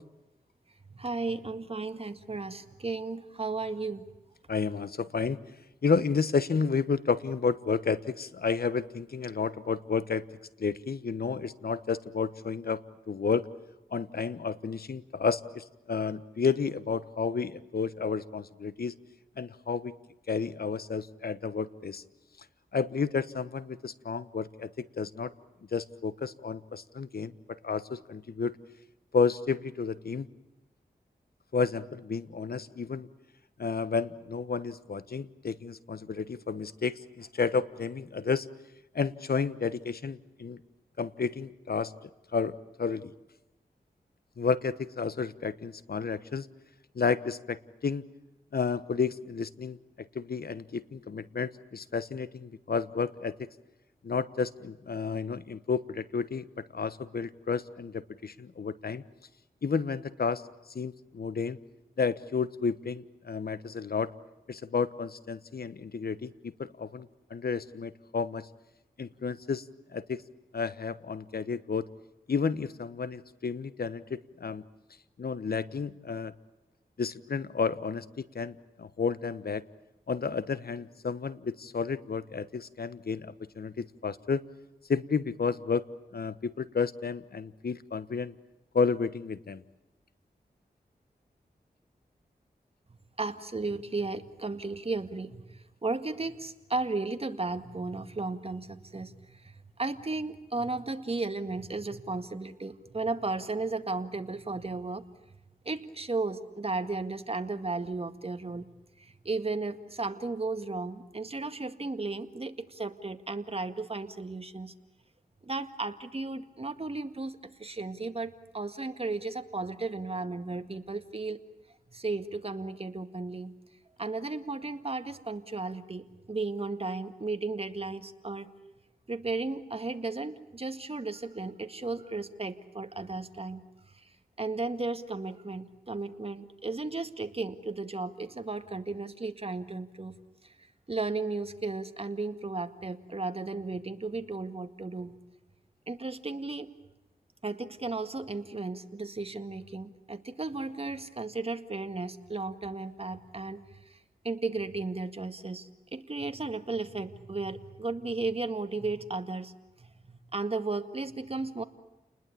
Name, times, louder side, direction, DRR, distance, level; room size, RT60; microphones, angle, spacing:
voice 1, 0.9-4.0 93.2-105.0 105.7-108.7 109.0-114.7 115.4-121.4 121.9-123.5 124.0-128.5 129.1-133.6 134.4-140.2 140.4-140.5 140.9-145.2 145.9-146.7 147.4-154.0 154.2-159.5 159.8-161.6, right 3 dB, 35° right, 9 dB, 2.0 m, -35 dB
voice 2, 4.5-5.4 5.8-10.2 10.6-12.8 13.1-13.5 13.9-18.9 19.4-19.9 20.3-22.0 22.7-25.3 25.7-27.3 27.6-28.5 29.1-30.3 31.5-33.1 33.6-38.5 38.9-40.6 41.0-41.9 42.3-43.1 44.4-46.5 46.9-48.0 48.5-49.8 50.1-53.5 54.0-56.5 56.7-59.0 59.6-60.4 60.7-61.6 62.0-64.1 64.5-68.5 69.0-69.6 69.9-70.2 70.5-71.9 72.3-74.6 75.2-76.3 77.0-79.6 80.1-84.4 84.9-85.8 86.1-88.3 88.7-89.6, left 5 dB, 65° left, 16 dB, 1.2 m, -31 dB
29.5 x 20.5 x 8.6 m, 0.99 s
cardioid pair, 55°, 17 cm